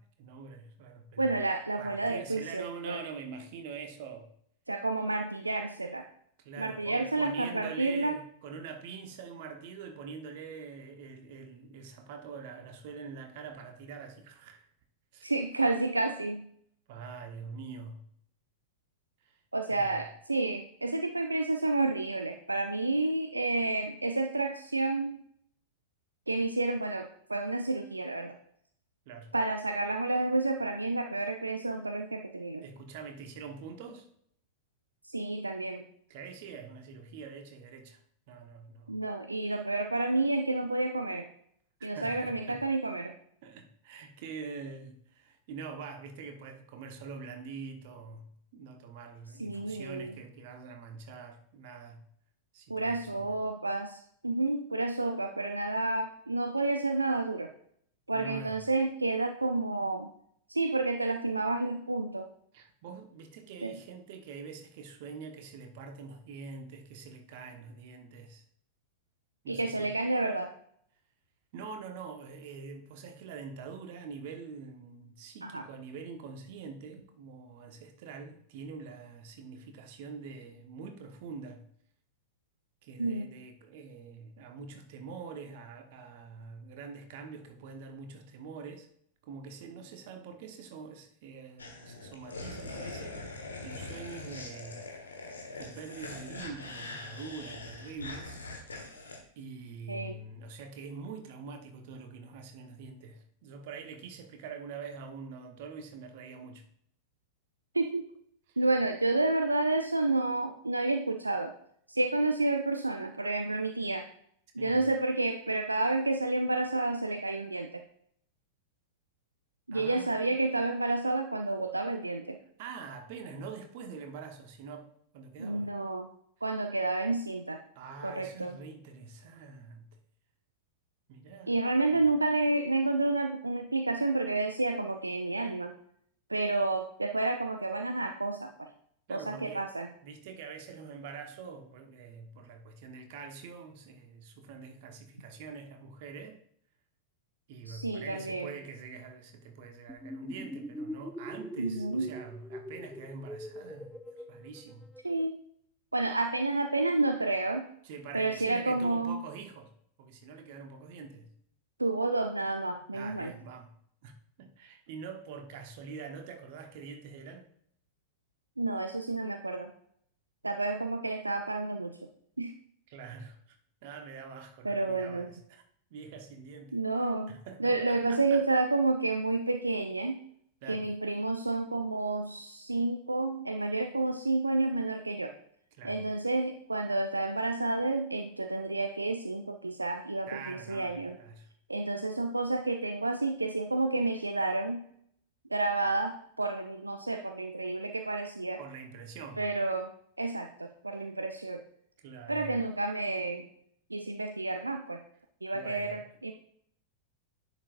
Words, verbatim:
qué nombre, bueno, pero Bueno, la, la rueda de partírsela, no, cruce, no, no me imagino eso. o sea, como martillársela. Claro, pon- Martillársela hasta partirla. poniéndole con una pinza y un martillo y poniéndole el, el- el zapato, la, la suela en la cara para tirar así. Sí, casi, casi. Ay, Dios mío. O sea, Eh, sí, ese tipo de piezas son horribles. Para mí, eh, esa extracción que me hicieron, bueno, fue una cirugía, la verdad. claro. Para sacar las muelas gruesas, para mí es la peor experiencia odontológica que he tenido. Escúchame, ¿te hicieron puntos? Sí, también. Claro, sí, es una cirugía de hecha y derecha. No, no, no. No, y lo peor para mí es que no podía comer. Y no sabía que me encanta ni comer. Que, y no, va, viste que puedes comer solo blandito, no tomar infusiones Sí, que, que van a manchar, nada. Sí, para puras eso. sopas, ujú, puras sopas, pero nada, no podía hacer nada duro. Porque No, entonces queda como, sí, porque te lastimabas los puntos. vos viste que hay Eh, gente que hay veces que sueña que se le parten los dientes, que se le caen los dientes. No Y sé que se le si. cae de verdad. No, no, no. Eh, vos sabés que la dentadura a nivel psíquico, a Ajá. nivel inconsciente, como ancestral, tiene una significación de, muy profunda, que de, Ujú. de, eh, a muchos temores, a, a grandes cambios que pueden dar muchos temores, como que se, no se sabe por qué se, so- se, se somatiza, aparece en sueños de, de pérdidas de dientes, de dentaduras terribles. Y Eh, mm, o sea que es muy traumático todo lo que nos hacen en los dientes. Yo por ahí le quise explicar alguna vez a un odontólogo y se me reía mucho. Bueno, yo de verdad eso no, no había escuchado. Sí he conocido personas, por ejemplo mi tía, yo no Sí. sé por qué, pero cada vez que salía embarazada se le caía un diente. Y ella sabía que Ah, estaba embarazada cuando botaba el diente. ah, apenas, no después del embarazo, sino cuando quedaba. No, cuando quedaba encinta, Ah, eso es re correcto. interesante. Y Mirá. realmente nunca le, le encontré una, una explicación porque yo decía como que mi alma, pero después era como que bueno, nada, cosas, pues, Claro, cosas que porque pasan. viste que a veces los embarazos, pues, eh, por la cuestión del calcio, se sufren descalcificaciones las mujeres. Y bueno, Sí, ponele si puede que también. llegues a, se te puede llegar a caer un diente, pero no antes, o sea, apenas quedas embarazada, es rarísimo. Sí. Bueno, apenas, apenas no creo, Che, para, y pero sí era decime que tuvo como, pocos hijos, porque si no le quedaron pocos dientes. tuvo dos nada más, menos Ah, mal. bien, vamos. Y no por casualidad, ¿no te acordás qué dientes eran? No, eso sí no me acuerdo. Tal vez como que estaba pagando mucho. Claro. Nada, me daba asco, no lo Pero miraba bueno, esa. Vieja sin dientes. no. Lo, lo que pasa es que estaba como que muy pequeña, que mis Claro, primos son como cinco, el mayor es como cinco años menor que yo. claro. Entonces, cuando estaba embarazada, eh, yo tendría que cinco, quizás iba a cumplir Claro, seis no, años. claro. Entonces son cosas que tengo así, que sí es como que me quedaron grabadas por, no sé, por lo increíble que parecía, Por la impresión. pero exacto, por la impresión. Pero que Claro. nunca me quise investigar más, pues. Iba a Bueno, querer, y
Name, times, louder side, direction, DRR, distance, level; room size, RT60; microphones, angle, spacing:
voice 1, 0.0-1.4 1.8-4.3 6.4-14.7 15.1-15.3 16.9-18.0 19.2-19.4 19.7-20.0 29.1-29.3 32.6-34.1 36.1-38.0 38.3-39.0 39.4-39.5 41.8-42.6 43.4-52.0 52.5-53.3 58.1-58.6 62.5-68.4 69.4-69.9 71.5-81.6 82.8-88.9 89.2-94.9 95.6-98.4 98.6-98.8 99.4-106.6 108.5-108.6 114.6-114.8 119.7-120.4 122.6-124.9 125.1-125.7 127.7-130.0 131.1-131.5 131.9-132.1 139.1-139.7 140.0-146.4 147.5-153.9 154.3-154.9 157.8-159.7 160.0-161.3 162.9-163.7 164.0-167.5 172.9-175.6 175.9-178.4 180.6-180.9 185.8-186.0 190.3-191.5 198.6-199.5 201.0-201.1 202.0-202.5 205.5-206.0, right 5 dB, 50° right, 6 dB, 1.1 m, -45 dB
voice 2, 1.2-3.0 4.7-6.1 6.6-8.2 15.2-16.5 19.5-25.2 26.3-28.3 29.3-32.6 35.1-35.9 38.9-41.3 41.8-43.1 49.4-50.1 52.7-57.5 58.1-60.1 60.5-62.3 63.6-63.8 69.5-70.5 75.4-75.6 83.0-83.3 99.9-100.1 107.7-108.1 108.6-111.5 111.9-114.1 114.5-117.8 119.7-122.4 125.4-126.1 126.4-127.6 128.0-128.6 131.5-135.7 136.3-138.7 139.1-139.9 147.7-148.5 151.6-152.1 155.0-155.4 155.9-157.7 158.1-159.2 161.8-163.3 168.6-169.7 170.4-172.0 172.4-172.5 174.6-175.3 176.7-180.2 180.7-185.3 185.8-191.2 191.7-194.8 195.5-198.6 199.4-199.9 200.2-201.6 202.3-203.5 203.9-205.0 205.4-206.3, right 2 dB, 80° right, 6 dB, 0.4 m, -30 dB
sound 1, 91.6-99.2, left 3 dB, 75° left, 1.5 m, -43 dB
sound 2, 149.9-155.3, equal, ahead, 0.4 m, -43 dB
10.0 x 7.2 x 2.6 m, 0.66 s
figure-of-eight pair, 90°, 0 cm